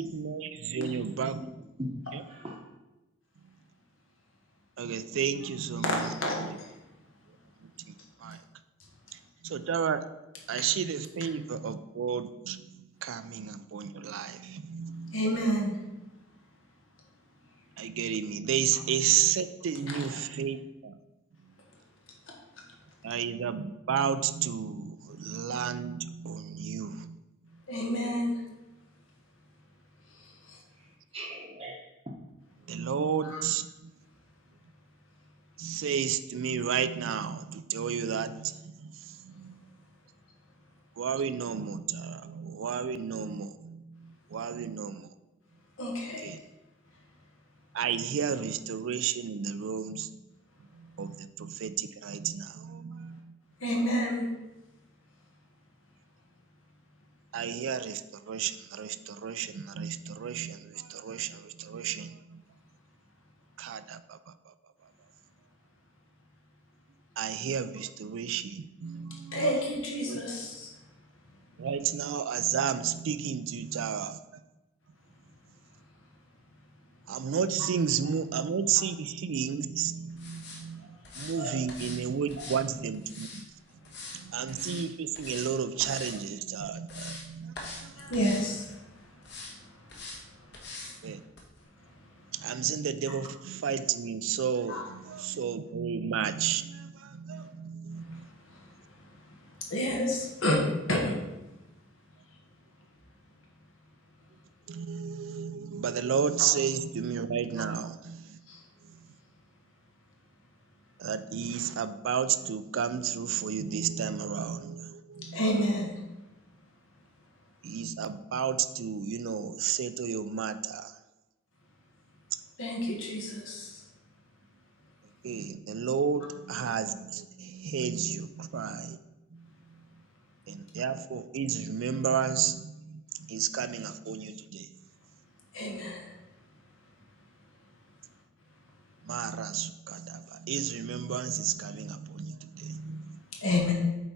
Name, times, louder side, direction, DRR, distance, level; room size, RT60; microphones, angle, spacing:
voice 1, 0.0-1.4 2.1-2.2 4.8-6.6 7.6-7.9 8.2-8.4 9.1-10.1 10.5-15.2 17.8-21.0 21.4-21.6 23.0-27.6 32.7-33.9 35.6-39.6 41.0-45.1 46.2-46.4 47.7-50.2 50.7-53.4 57.3-62.4 63.6-64.5 67.2-69.5 70.1-70.2 71.6-74.4 77.1-83.5 84.1-88.1 91.0-91.2 92.3-98.3 104.7-108.4 108.9-109.1 111.0-115.4 117.6-120.9 125.2-129.0 129.3-129.9 130.5-134.7 139.0-143.2, right 8 dB, 70° right, 13 dB, 0.4 m, -32 dB
voice 2, 1.8-2.6 30.7-31.8, equal, 25° right, -4 dB, 0.8 m, -40 dB
voice 3, 5.9-6.4 15.1-15.8 19.9-20.0 27.7-28.3 30.5-30.6 33.3-33.4 45.8-46.3 53.6-54.2 69.3-70.7 81.4-81.5 88.0-88.8 94.7-94.8 99.7-100.6 100.9-101.2 108.5-108.6 115.3-115.9 122.6-123.8 135.5-136.0 143.4-143.7, equal, 80° left, 0 dB, 1.5 m, -29 dB
sound 1, 80.2-80.6 81.0-81.3 81.7-82.0 82.3-83.4 83.8-84.2 84.5-84.8 85.1-85.5 85.8-86.2 86.6-87.3 87.5-87.8 88.1-88.5 89.2-89.5 89.9-90.2 90.5-91.0 91.4-91.5, left 3 dB, 55° left, 1.3 m, -43 dB
7.8 x 4.6 x 4.1 m, 1.0 s
head